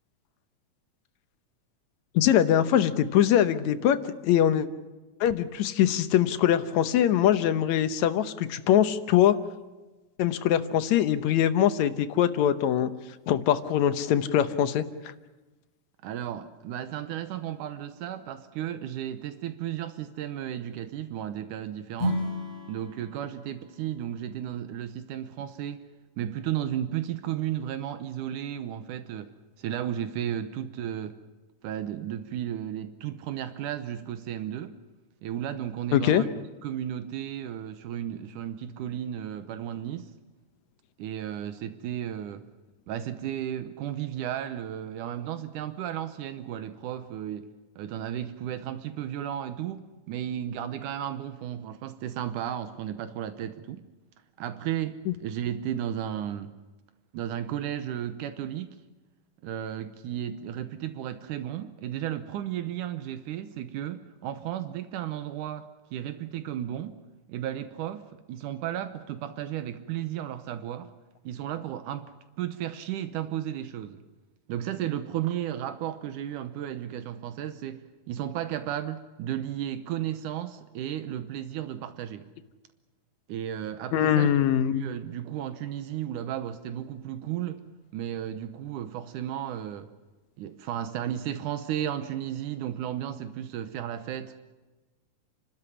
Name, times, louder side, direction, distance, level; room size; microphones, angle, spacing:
voice 1, 2.2-4.7 5.2-9.4 10.2-12.9 13.3-14.8 35.9-36.2 55.1-55.2 83.9-84.8, left 10 dB, 70° left, 2.1 m, -23 dB
voice 2, 16.0-22.3 22.7-25.8 26.2-29.3 29.6-31.2 31.6-34.8 35.2-36.3 36.6-40.1 41.0-42.5 42.9-47.5 47.8-53.8 54.4-56.5 57.1-58.8 59.4-67.0 67.3-68.0 68.3-70.9 71.2-74.0 74.5-82.3 83.3-84.3 84.7-87.6 87.9-89.9 90.4-94.3, right 11 dB, 80° right, 2.4 m, -34 dB
Acoustic guitar / Strum, 22.0-25.3, left 1 dB, 50° left, 6.5 m, -34 dB
29.5 x 12.5 x 9.9 m
omnidirectional pair, 3.6 m